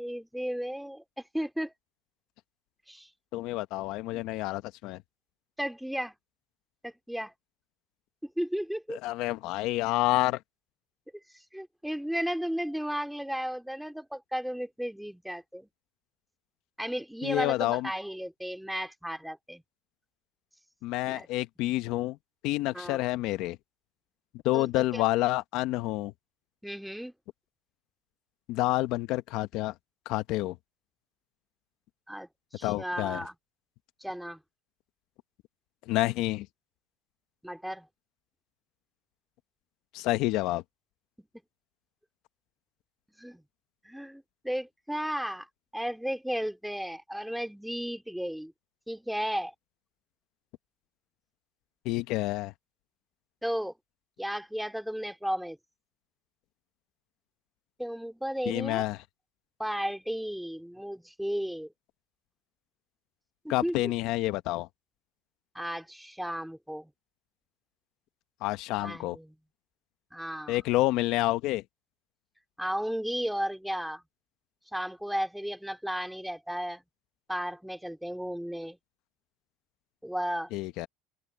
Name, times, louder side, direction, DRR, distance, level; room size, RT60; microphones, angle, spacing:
voice 1, 0.0-1.7 2.9-3.1 4.1-4.3 5.6-6.1 6.8-7.3 8.2-9.0 11.3-15.7 16.8-19.6 21.0-21.3 22.7-23.0 24.5-25.0 26.6-27.1 32.1-32.3 32.5-33.3 34.0-34.4 37.4-37.9 41.2-41.3 43.2-43.4 43.8-45.5 45.7-48.5 48.9-49.5 53.4-53.7 54.2-55.6 57.8-58.8 59.6-61.7 63.4-63.9 65.5-66.9 68.7-69.4 70.1-70.6 72.6-74.0 74.7-76.8 77.3-78.8 80.0-80.5, equal, ahead, 2.4 m, -34 dB
voice 2, 3.3-5.0 9.0-10.4 17.2-17.9 20.8-22.2 22.4-23.6 24.4-26.1 28.5-29.7 30.1-30.5 32.6-33.2 35.9-36.5 39.9-40.6 51.8-52.5 58.5-59.0 63.5-64.7 68.4-69.2 70.5-71.6 80.5-80.9, left 17 dB, 60° left, 1.0 m, -28 dB
open air
supercardioid pair, 120°, 0 cm